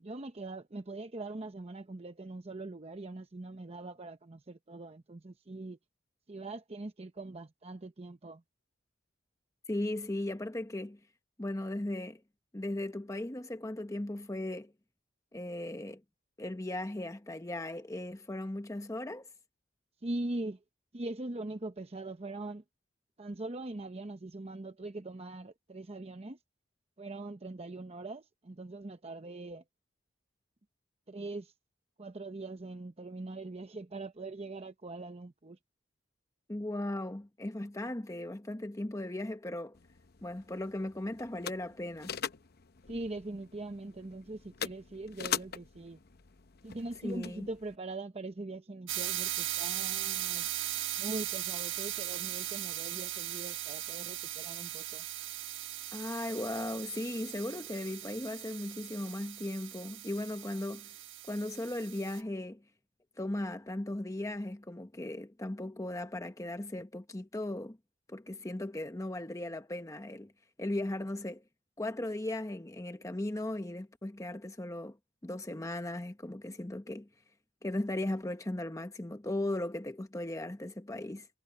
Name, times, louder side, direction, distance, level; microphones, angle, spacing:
voice 1, 0.0-5.8 6.3-8.4 20.0-20.6 20.9-22.6 23.2-26.4 27.0-29.6 31.1-31.5 32.0-35.6 42.9-46.0 46.6-50.5 51.0-55.0, right 2 dB, 35° right, 0.8 m, -42 dB
voice 2, 9.7-11.0 11.4-12.2 12.5-14.7 15.3-16.0 16.4-19.3 36.5-39.8 40.2-42.1 47.0-47.5 55.9-60.9 61.3-62.6 63.2-67.8 68.1-70.3 70.6-71.4 71.8-75.0 75.2-77.1 77.6-81.3, left 1 dB, 15° left, 0.9 m, -37 dB
sound 1, 39.7-47.8, left 8 dB, 55° left, 0.8 m, -42 dB
sound 2, 48.9-62.2, right 14 dB, 80° right, 0.9 m, -38 dB
head